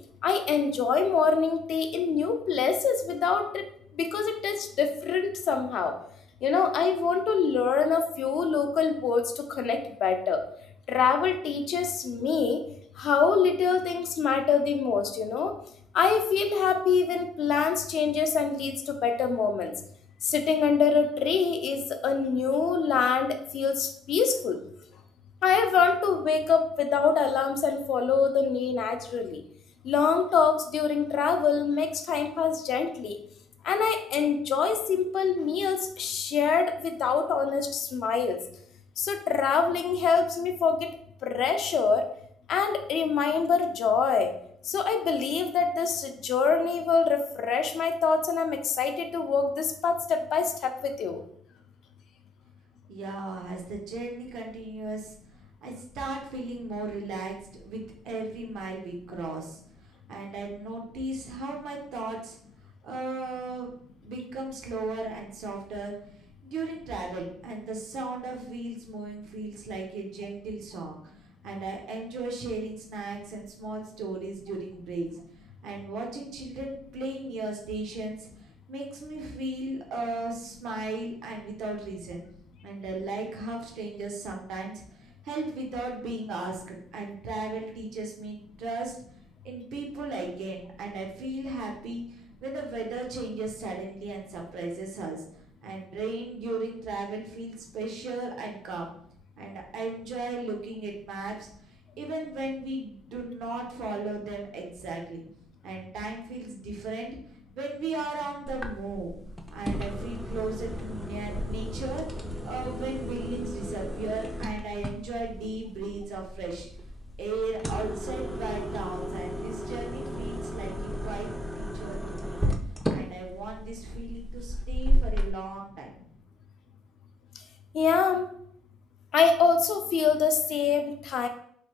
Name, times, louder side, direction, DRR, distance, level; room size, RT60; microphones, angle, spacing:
voice 1, 0.2-3.6 4.0-5.9 6.4-10.4 10.9-12.6 13.0-15.5 15.9-19.7 20.3-24.6 25.4-29.4 29.8-33.2 33.6-38.4 39.0-40.9 41.2-42.0 42.5-44.3 44.7-51.2 127.7-128.3 129.1-131.3, left 5 dB, 65° left, 7 dB, 0.4 m, -25 dB
voice 2, 52.9-55.1 55.6-62.4 62.8-63.7 64.0-75.1 75.6-82.2 82.6-89.0 89.4-95.2 95.6-98.9 99.4-105.2 105.6-107.2 107.5-109.1 109.5-116.7 117.2-121.3 121.6-122.4 122.9-125.9, right 2 dB, 70° right, 1 dB, 0.6 m, -36 dB
sound 1, 108.5-125.3, equal, ahead, 0.3 m, -33 dB
3.2 x 2.5 x 2.9 m, 0.65 s
cardioid pair, 135°, 0 cm